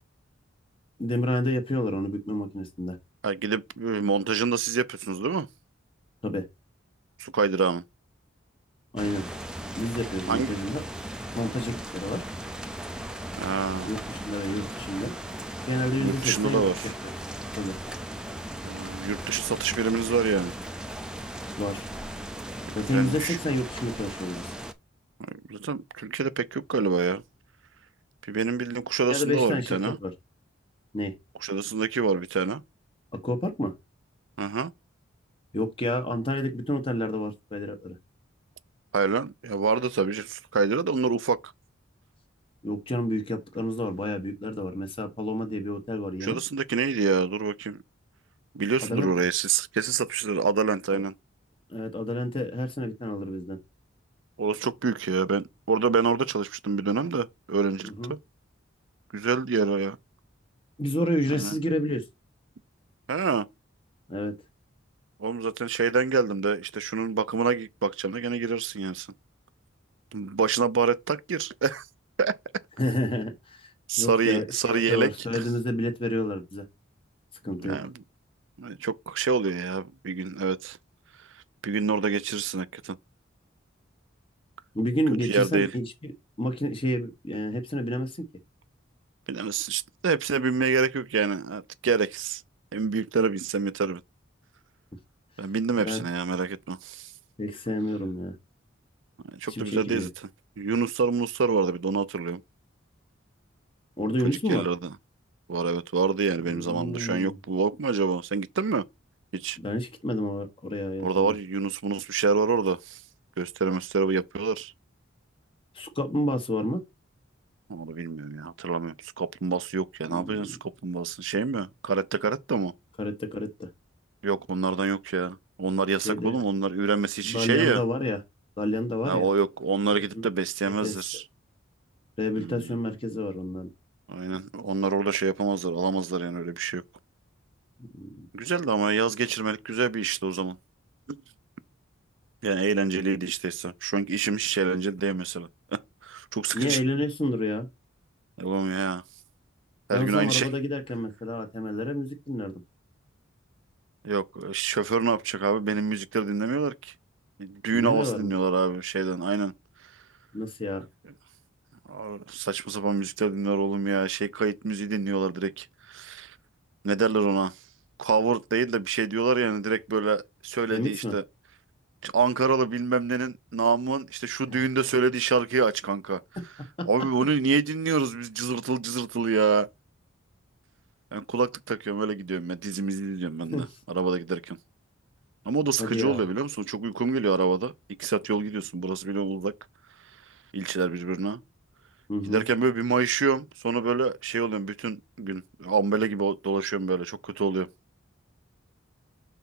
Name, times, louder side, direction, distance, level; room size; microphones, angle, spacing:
voice 1, 1.0-3.0 6.2-6.4 8.9-9.3 9.8-10.8 11.3-12.2 13.8-15.1 15.7-16.9 17.6-17.8 21.6-21.9 22.8-24.5 29.1-30.1 30.9-31.1 33.1-33.7 35.5-38.0 42.6-46.4 48.8-49.1 50.9-51.0 51.7-53.6 57.8-58.1 60.8-62.0 64.1-64.3 72.8-73.7 74.0-76.6 77.4-77.8 84.7-86.1 86.4-88.2 95.8-96.0 97.4-98.4 99.5-100.1 104.0-104.7 106.5-107.4 109.6-111.3 115.7-116.8 120.1-120.5 123.0-123.7 126.0-126.4 127.2-128.2 128.6-129.3 130.1-130.2 130.8-130.9 132.2-133.7 137.9-138.3 146.5-147.7 149.9-152.6 157.8-158.3 160.3-160.8 170.7-171.2 174.5-174.6 183.5-183.6 185.8-186.2 192.1-192.4, left 1 dB, 30° left, 1.3 m, -29 dB
voice 2, 3.2-5.5 7.2-7.8 10.3-10.6 13.4-13.9 16.0-16.9 18.6-20.5 22.9-23.4 25.2-27.2 28.2-30.0 31.4-32.6 34.4-34.7 38.9-41.4 46.2-47.8 48.5-51.1 54.4-58.2 59.1-60.0 61.3-61.6 63.1-63.5 65.2-69.1 70.1-71.9 72.2-72.3 73.9-75.4 77.6-77.9 78.6-80.8 81.6-83.0 85.3-85.7 89.3-92.4 92.7-94.0 95.4-97.1 99.2-100.1 100.6-102.4 104.2-104.9 105.5-108.9 109.3-109.6 111.0-113.0 113.4-114.7 117.7-120.6 120.8-122.7 124.2-127.8 129.0-131.2 132.4-132.8 134.1-136.8 138.3-140.6 141.1-141.2 142.4-146.8 148.4-149.0 149.9-150.5 154.0-156.9 157.4-159.5 161.9-166.3 166.8-167.5 168.0-171.2 172.0-176.2 176.9-179.7 181.1-184.6 185.5-187.7 188.0-189.5 190.5-191.4 192.3-197.7, right 5 dB, 75° right, 0.5 m, -26 dB
sound 1, 9.0-24.7, right 1 dB, 5° right, 0.6 m, -37 dB
5.8 x 4.1 x 5.9 m
head